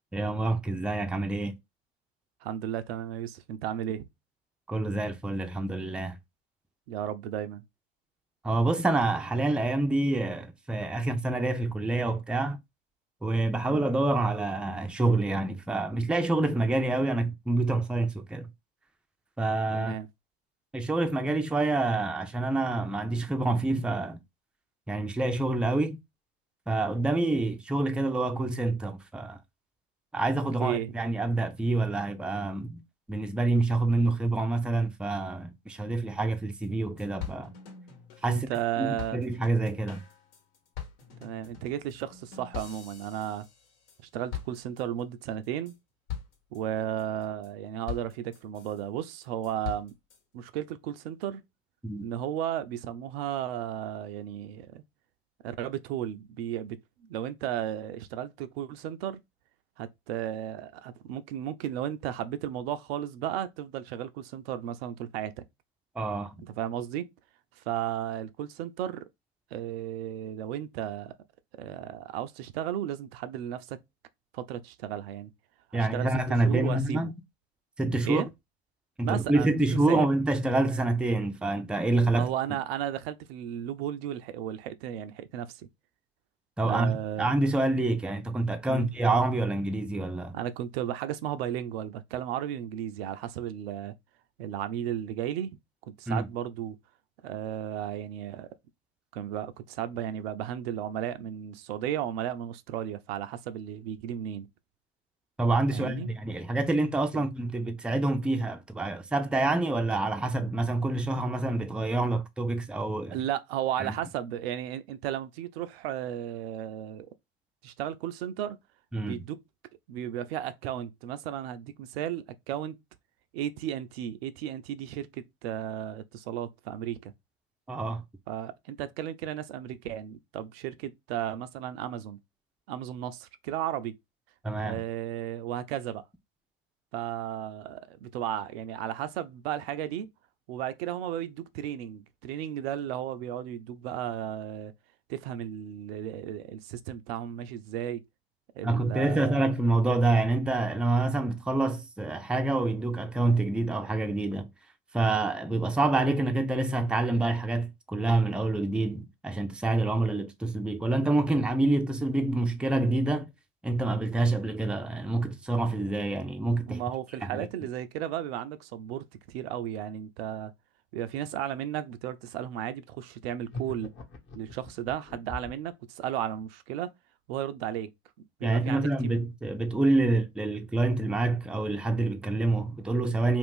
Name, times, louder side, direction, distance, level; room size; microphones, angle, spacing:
voice 1, 0.1-1.5 4.7-6.2 8.4-12.6 13.2-18.5 19.4-20.0 20.7-24.2 24.9-26.0 26.7-29.4 30.1-32.8 33.1-37.5 38.2-40.0 51.8-52.1 66.0-66.3 75.7-77.1 77.8-78.2 79.0-82.3 86.6-90.3 96.1-96.3 105.4-113.2 113.8-113.9 118.9-119.2 127.7-128.0 134.4-134.8 148.6-154.5 154.9-163.3 163.6-166.8 167.3-167.5 178.4-183.4, right 2 dB, 5° right, 0.4 m, -27 dB
voice 2, 2.4-4.1 6.9-7.6 13.7-13.8 19.7-20.1 30.6-30.9 38.3-39.2 41.2-43.5 44.1-45.7 46.5-49.9 50.3-51.4 52.0-54.8 55.4-56.8 57.1-59.2 59.8-65.3 66.4-67.1 67.6-69.0 69.5-71.1 71.5-73.8 74.3-75.3 75.7-77.1 78.0-78.3 79.0-80.0 82.1-85.7 86.6-87.3 88.7-88.9 90.3-93.9 94.4-95.6 95.9-96.8 97.2-98.5 99.1-104.5 105.7-106.1 107.1-107.2 113.1-117.1 117.6-118.6 119.0-119.4 119.9-122.8 123.3-127.1 128.3-132.2 132.7-134.0 134.6-136.0 136.9-140.1 140.5-144.7 145.1-148.0 148.5-149.5 166.7-170.5 170.9-173.9 174.3-176.9 177.3-177.9 178.4-179.2 180.0-180.2, right 11 dB, 75° right, 0.5 m, -34 dB
sound 1, 36.3-36.4 36.6-36.7 37.0-38.6 39.0-44.0 44.3-45.0 45.4-45.7 46.1-46.6 47.0-47.5 47.9-48.8 49.2-50.2, left 8 dB, 70° left, 1.1 m, -42 dB
sound 2, 173.5-175.7, left 2 dB, 35° left, 1.0 m, -41 dB
2.5 x 2.4 x 3.5 m
hypercardioid pair, 80°, 31 cm